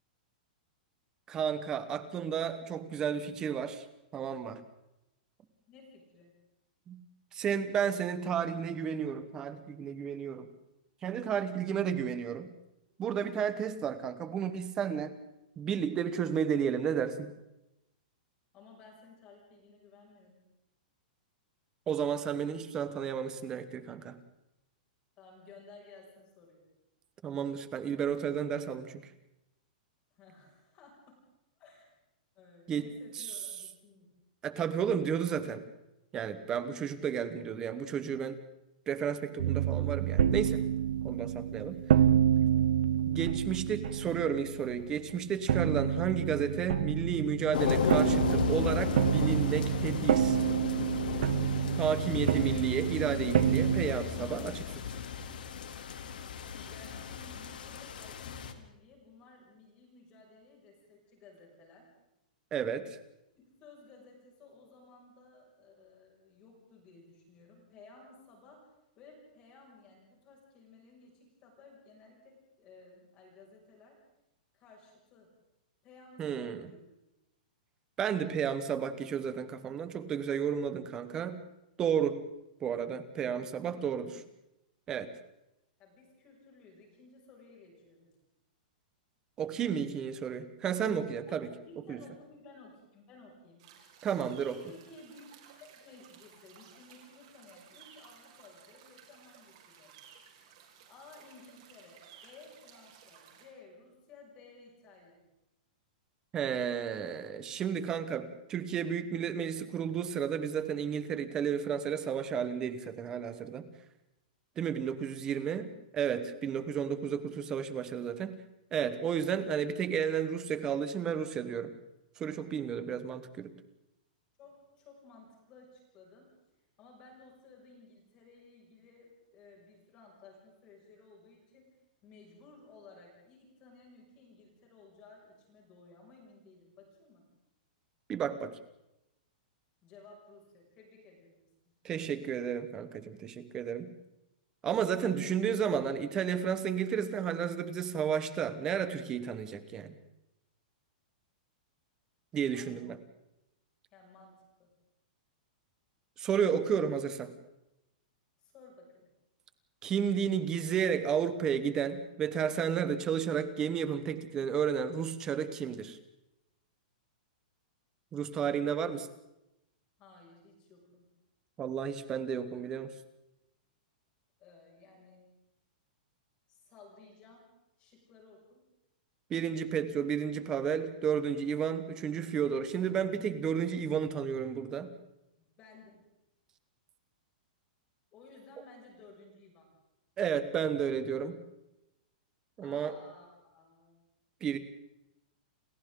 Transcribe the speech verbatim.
Kanka aklımda çok güzel bir fikir var. Tamam mı? Ne fikri? Sen, ben senin tarihine güveniyorum. Tarih bilgine güveniyorum. Kendi tarih bilgime de güveniyorum. Burada bir tane test var kanka. Bunu biz seninle birlikte bir çözmeyi deneyelim. Ne dersin? Ama ben senin tarih bilgine güvenmiyorum. O zaman sen beni hiçbir zaman tanıyamamışsın demektir kanka. Tamam, gönder gelsin soruyu. Tamamdır. Ben İlber Ortaylı'dan ders aldım çünkü. Ee, Pes Geç. ediyorum, ciddiyim. E, tabii oğlum diyordu zaten. Yani ben bu çocukla geldim diyordu. Yani bu çocuğu ben referans mektubunda falan varım yani. Neyse. Ondan sapmayalım. Geçmişte soruyorum ilk soruyu. Geçmişte çıkarılan hangi gazete milli mücadele karşıtı olarak bilinmektedir? Hakimiyeti milliye, irade-i milliye, Peyam Sabah, Açık Söz. Yani Hakimiyet Milliye, bunlar milli mücadeleye destekçi gazeteler. Evet. Türk Söz Gazetesi o zaman da e, yoktu diye düşünüyorum. Peyam-ı Sabah ve Peyam, yani bu tarz kelimelerin geçtiği kitaplar genellikle e, yani gazeteler karşıtı. Peyam-ı Sabah Hmm. diyorum. Ben de Peyam Sabah geçiyor zaten kafamdan. Çok da güzel yorumladın kanka. Doğru bu arada. Peyam Sabah doğrudur. Evet. Ya biz kültürlüyüz. İkinci soruya geçiyoruz. Okuyayım mı ikinci soruyu? Ha sen mi okuyacaksın? Tabii ki. İyi, Oku sen lütfen. oku, bir ben okuyayım, ben okuyayım. Tamamdır oku. Türkiye Büyük Millet Meclisi hükümetini tanıyan ilk Avrupa devleti hangisidir? A. İngiltere, B. Fransa, C. Rusya, D. İtalya. He, şimdi kanka Türkiye Büyük Millet Meclisi kurulduğu sırada biz zaten İngiltere, İtalya ve Fransa ile savaş halindeydik zaten halihazırda. Değil mi? bin dokuz yüz yirmi. Evet. bin dokuz yüz on dokuzda Kurtuluş Savaşı başladı zaten. Evet. O yüzden hani bir tek elenen Rusya kaldığı için ben Rusya diyorum. Soruyu çok bilmiyordum. Biraz mantık yürüttüm. Çok çok mantıklı açıkladın. Ama ben de o sırada İngiltere ile ilgili e, bir sürü antlaşma süreçleri olduğu için mecbur olarak ilk tanıyan ülke İngiltere olacağı içime doğuyor, ama emin değilim. Bakayım mı? Bir bak bakayım. Cevap Rusya. Tebrik ediyorum seni. Teşekkür ederim kankacığım. Teşekkür ederim. Ama zaten düşündüğün zaman hani İtalya, Fransa, İngiltere zaten halihazırda bize savaşta. Ne ara Türkiye'yi tanıyacak yani? Diye düşündüm ben. Yani mantıklı. Soruyu okuyorum hazırsan. Sor bakalım. Kimliğini gizleyerek Avrupa'ya giden ve tersanelerde çalışarak gemi yapım tekniklerini öğrenen Rus çarı kimdir? Rus tarihinde var mısın? Hayır, hiç yokum. Vallahi hiç ben de yokum biliyor musun? Ee, yani sallayacağım. Şıkları oku. Birinci Petro, birinci Pavel, dördüncü Ivan, üçüncü Fyodor. Şimdi ben bir tek dördüncü Ivan'ı tanıyorum burada. Ben de. O yüzden bence dördüncü İvan. Evet ben de öyle diyorum. Ama Aa, bir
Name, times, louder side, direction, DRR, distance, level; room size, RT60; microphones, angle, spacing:
voice 1, 1.3-3.8 4.1-4.6 6.9-7.0 7.3-10.5 11.0-12.5 13.0-15.1 15.6-17.3 21.9-24.2 27.2-29.0 32.7-32.9 33.1-33.3 34.4-35.6 36.1-38.4 38.9-40.6 41.0-41.8 43.1-50.4 51.8-54.8 62.5-63.0 76.2-76.7 78.0-81.4 81.8-82.2 82.6-84.1 84.9-85.1 89.4-91.5 91.9-92.0 94.0-94.6 106.3-113.7 114.6-118.4 118.7-121.7 122.2-123.5 138.1-138.6 141.8-143.9 144.6-149.9 152.3-153.0 156.2-157.3 159.8-166.0 168.1-169.1 171.6-172.9 179.3-184.9 190.2-191.4 192.6-192.9 194.4-194.6, right 7 dB, 15° right, 11 dB, 1.2 m, -32 dB
voice 2, 5.7-6.3 18.5-20.4 25.2-26.6 30.1-31.2 31.6-31.9 32.3-34.1 37.0-37.1 41.7-41.9 51.8-52.1 56.6-61.9 63.3-68.7 69.0-74.0 74.5-75.3 75.8-76.9 83.6-84.2 85.8-88.1 91.3-93.6 94.6-95.3 95.6-100.0 100.9-105.2 116.4-116.7 124.4-126.3 126.8-131.7 132.0-137.2 139.8-141.5 145.0-145.3 152.5-152.9 153.9-154.7 158.4-159.1 170.0-171.1 174.4-175.3 176.5-177.5 177.8-178.6 185.4-186.0 188.1-189.7 192.6-194.0, left 3 dB, 20° left, 0 dB, 6.2 m, -56 dB
sound 1, 39.4-45.1 45.5-53.8, right 9 dB, 70° right, 1.1 m, -28 dB
sound 2, 47.5-58.5, left 6 dB, 90° left, 3.0 m, -34 dB
sound 3, 93.6-103.5, right 7 dB, 40° right, 5.4 m, -57 dB
29.5 x 27.5 x 3.9 m, 0.90 s
supercardioid pair, 180°, 5 cm